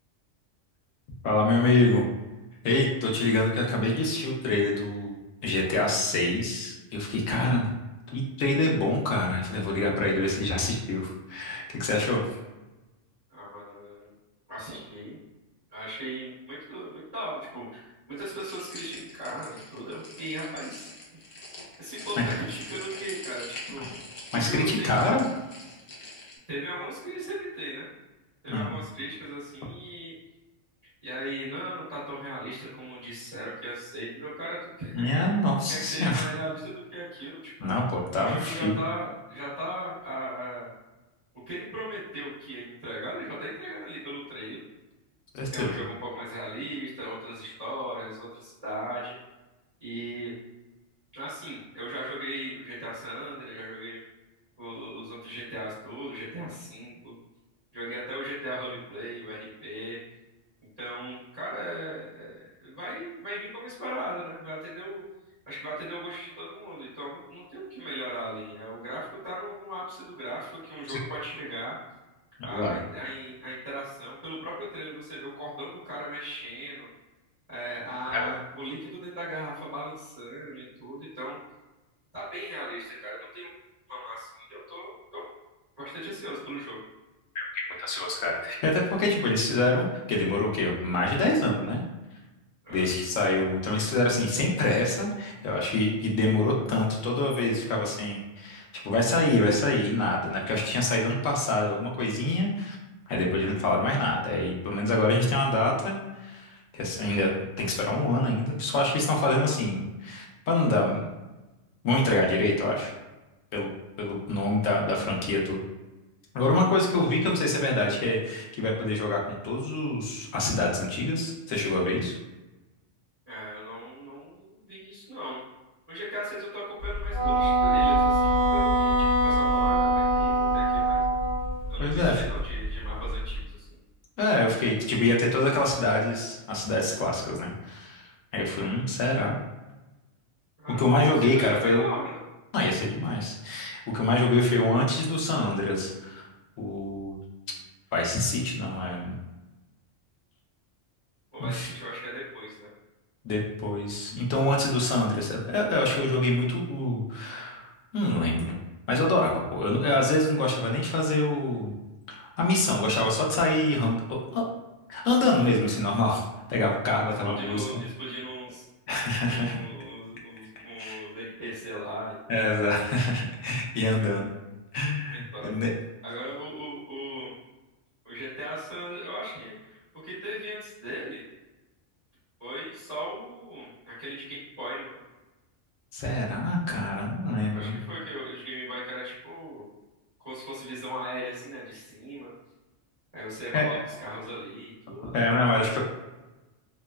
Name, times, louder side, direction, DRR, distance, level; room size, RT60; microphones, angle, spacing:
voice 1, 1.2-2.1 2.6-7.7 8.1-12.2 22.2-22.3 24.3-25.3 28.5-28.7 34.9-36.2 37.6-38.7 45.3-45.7 70.9-71.0 72.5-72.7 78.1-78.3 87.3-91.8 92.7-102.8 103.1-107.3 107.6-111.0 111.8-112.9 113.5-113.7 114.0-115.6 116.3-122.2 131.8-132.2 134.2-139.4 140.8-141.8 142.5-146.3 146.6-147.2 147.9-149.1 151.4-151.7 153.2-158.6 158.9-161.7 162.1-164.4 164.9-166.2 166.5-167.6 168.9-169.6 170.8-171.1 172.3-174.3 174.7-175.7 185.9-187.8 193.5-193.7 195.0-195.8, left 2 dB, 85° left, -1 dB, 1.0 m, -26 dB
voice 2, 13.3-14.1 14.5-15.2 15.7-20.9 21.3-21.4 21.8-23.8 24.3-25.0 26.5-27.9 28.4-30.1 31.0-35.4 35.7-37.8 38.1-40.7 41.5-44.6 45.5-49.2 49.8-50.3 51.1-54.0 54.6-57.1 57.7-60.0 60.8-65.0 65.5-71.8 72.4-76.9 77.5-81.4 82.1-83.5 83.9-85.3 85.8-86.8 92.6-92.9 123.3-125.5 125.9-131.0 131.7-133.8 140.6-142.2 151.3-152.7 167.0-168.6 169.3-172.7 173.9-174.1 175.1-175.5 176.0-177.3 178.0-181.2 182.4-185.0 187.5-189.7 190.2-192.3 193.1-195.8, equal, 35° right, -13 dB, 1.1 m, -38 dB
sound 1, 18.2-26.4, left 2 dB, 55° left, 0.7 m, -44 dB
sound 2, 126.8-133.4, left 2 dB, 65° right, 0.7 m, -32 dB
Wind instrument woodwind instrument, 127.1-131.6, right 2 dB, 85° right, 1.1 m, -23 dB
2.9 x 2.0 x 2.2 m, 1.1 s
omnidirectional pair, 1.3 m